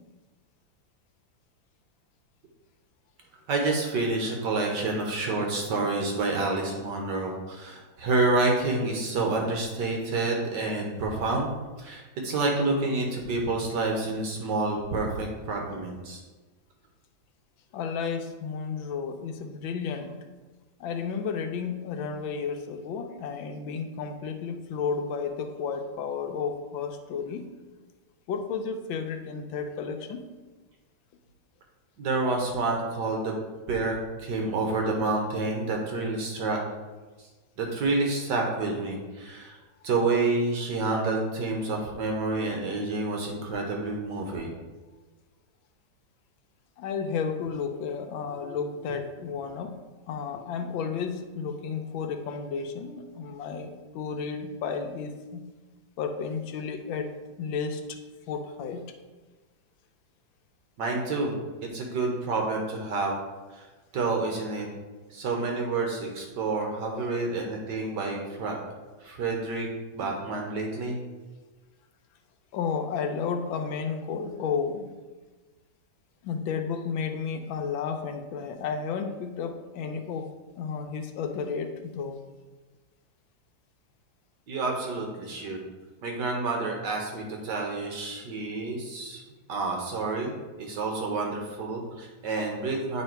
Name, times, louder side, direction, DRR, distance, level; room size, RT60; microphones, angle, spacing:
voice 1, 3.5-11.5 11.8-16.2 32.0-33.4 33.7-36.6 37.6-39.6 39.8-44.5 60.8-61.3 61.7-63.2 63.5-63.7 63.9-64.7 65.1-68.5 69.0-69.7 69.9-71.0 84.5-85.6 86.0-89.2 89.5-90.3 90.6-93.0, right 3 dB, 65° right, 1 dB, 1.5 m, -28 dB
voice 2, 17.7-20.2 20.8-27.5 28.3-30.3 46.8-49.8 50.1-55.4 56.0-57.1 57.4-58.0 58.3-58.8 72.5-75.0 76.2-82.2, left 6 dB, 85° left, 6 dB, 1.5 m, -32 dB
9.6 x 3.2 x 4.5 m, 1.2 s
omnidirectional pair, 2.1 m